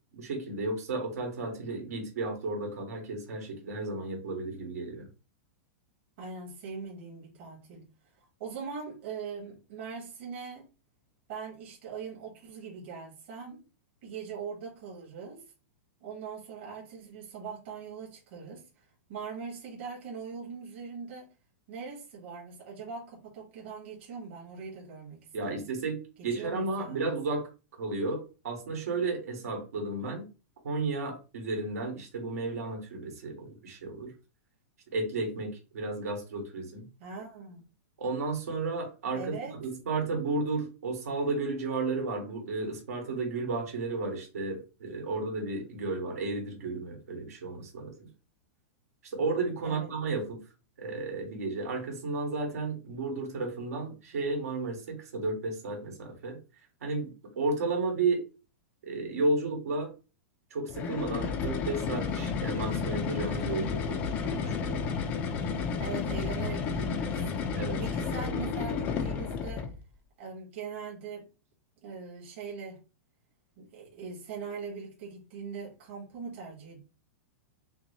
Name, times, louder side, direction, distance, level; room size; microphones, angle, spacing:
voice 1, 0.1-5.1 25.3-27.5 27.8-30.3 30.6-34.1 34.9-36.8 38.0-47.9 49.0-50.4 50.8-56.4 56.8-58.2 58.8-59.9 60.5-64.8 67.5-67.8, right 3 dB, 75° right, 1.8 m, -33 dB
voice 2, 6.2-7.9 8.2-10.6 11.3-13.7 14.0-15.5 16.0-21.3 21.7-25.7 26.2-27.1 37.0-37.6 39.1-39.6 49.6-49.9 65.8-67.2 67.8-69.7 70.2-71.3 71.8-72.8 73.6-76.8, right 5 dB, 45° right, 1.8 m, -41 dB
sound 1, 60.7-69.8, left 5 dB, 20° left, 0.4 m, -32 dB
5.7 x 2.1 x 2.7 m
supercardioid pair, 175°, 8 cm